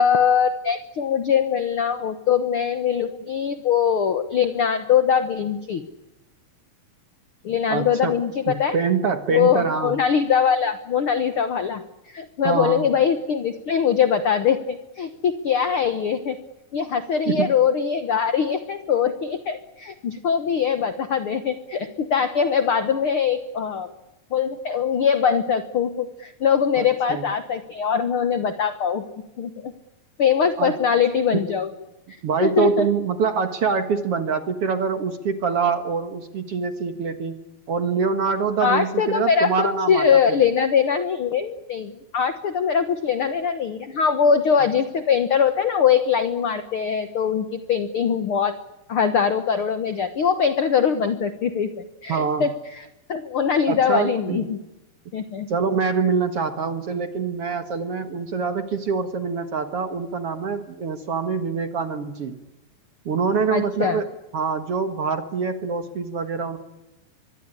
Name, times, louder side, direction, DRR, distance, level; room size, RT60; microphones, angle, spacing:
voice 1, 0.0-5.8 7.4-8.8 9.3-11.8 12.1-16.4 16.7-23.9 24.3-29.0 29.4-29.7 30.2-31.7 32.1-32.9 38.6-48.5 48.9-52.5 53.1-54.6 55.1-55.5 63.5-64.0, left 7 dB, 85° left, 10 dB, 1.2 m, -22 dB
voice 2, 7.7-8.2 8.5-10.0 12.4-12.9 17.3-17.5 26.8-27.2 30.6-30.8 31.3-31.4 32.2-37.4 37.7-40.2 44.6-44.7 52.1-52.5 53.7-54.5 55.5-62.4 63.1-64.1 64.3-66.6, right 5 dB, 55° right, 9 dB, 1.8 m, -25 dB
25.0 x 23.5 x 9.7 m, 0.97 s
omnidirectional pair, 4.3 m